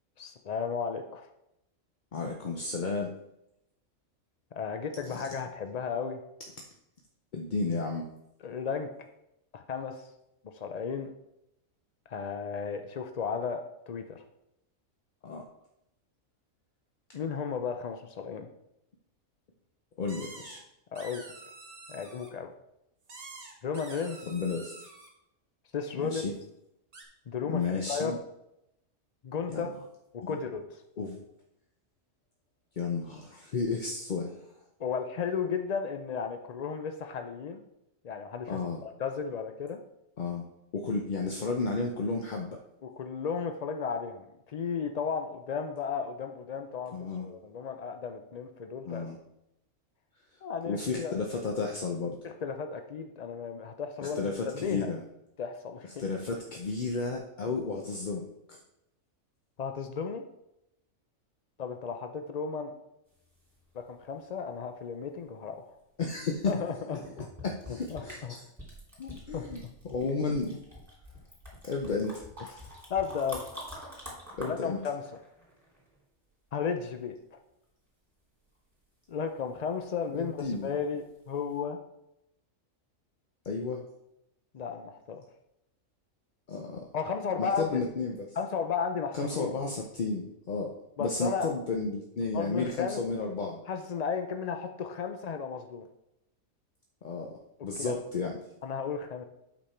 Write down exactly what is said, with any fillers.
السلام عليكم. وعليكم السلام. آه، جيتك بحاجة هتحبها قوي. اديني يا عم. رانك خمس مصارعين. آه، شفته على تويتر. اه، مين هم بقى الخمس مصارعين؟ قول لي يا باشا. أقول لك، هيعجبوك قوي. رومان رينز، ربنا يستر. سيس ماشي. رولينز، درو ماشي. ماكنتاير، يا جونتر، نهار. وكودي رودز. اوف. يا نهار اسود. هو الحلو جدا ان يعني كلهم لسه حاليين، يعني محدش لسه اه معتزل ولا كده. اه وكل يعني اتفرجنا عليهم كلهم حبة. وكلهم اتفرجنا عليهم. في طبعا قدام بقى، قدام قدام طبعا سيس اه رولينز، هم اقدم اتنين في دول تقريبا. اه يعني وفي في اختلافات هتحصل برضه. اختلافات اكيد انا هتحصل وانا اختلافات مستنيها كبيرة. تحصل. اختلافات كبيرة أوي وهتصدمك. فهتصدمني. طب انت لو حطيت رومان رقم خمسة انا هقفل الميتنج وهروح. عموما ابدأ انت. هبدأ. ابدأ رقم انت. خمسة هاليدج بيت. رقم خمسة بالنسبة اديني. لي هو، ايوه. لا أنا محتار. اه هو خمسة وأربعة محتار بين عندي. اتنين بس. خمسة وأربعة عندي خمسة محطوطين. وأربعة ثابتين، اه بس بس محتار أنا بين الاتنين، يعني مين خمسة الخامس ومين أربعة. حاسس إن أيا كان مين هحطه خمسة هيبقى مظلوم. اه أوكي. بالظبط يعني. أنا هقول خامس.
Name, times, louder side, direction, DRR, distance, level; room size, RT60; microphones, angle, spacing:
voice 1, 0.2-1.3 4.5-6.2 8.4-8.9 9.5-10.1 10.4-11.1 12.1-14.2 17.1-18.5 20.9-21.2 21.9-22.5 23.6-24.3 25.7-26.2 27.3-27.6 27.9-28.2 29.2-29.7 30.1-30.8 34.8-37.7 38.0-39.8 42.8-46.9 47.2-49.2 50.4-51.2 52.2-54.9 55.4-55.9 59.6-60.2 61.6-62.7 63.7-65.8 66.5-67.3 67.9-68.4 69.0-69.7 72.6-73.4 74.4-75.0 76.5-77.4 79.1-81.8 84.5-85.2 86.9-87.8 88.4-89.5 91.0-91.5 92.3-93.0 93.7-95.8 97.8-98.0 98.6-99.2, left 6 dB, 70° left, 6 dB, 0.3 m, -34 dB
voice 2, 2.1-3.1 5.1-5.2 7.3-8.1 15.2-15.4 20.0-20.6 24.3-24.9 25.9-26.3 27.4-28.2 29.5-29.7 30.2-30.4 31.0-31.2 32.8-34.3 38.5-38.8 40.2-40.5 40.7-42.5 46.9-47.3 48.8-49.2 50.7-52.2 54.0-55.0 56.0-58.6 66.0-66.6 67.4-68.4 69.3-70.6 71.6-72.3 74.4-74.8 80.1-80.7 83.4-83.8 86.5-86.8 87.4-88.3 89.1-90.7 91.0-93.6 97.0-98.3, left 4 dB, 45° left, 1 dB, 0.7 m, -32 dB
sound 1, 20.1-20.6 20.9-22.3 23.1-25.1 26.9-27.0, right 3 dB, 45° right, 1.5 m, -47 dB
sound 2, 63.1-64.1 66.4-66.5 66.9-76.0 81.0-81.1 81.5-81.6, equal, 10° right, 2.7 m, -46 dB
8.4 x 5.4 x 4.3 m, 0.84 s
omnidirectional pair, 1.4 m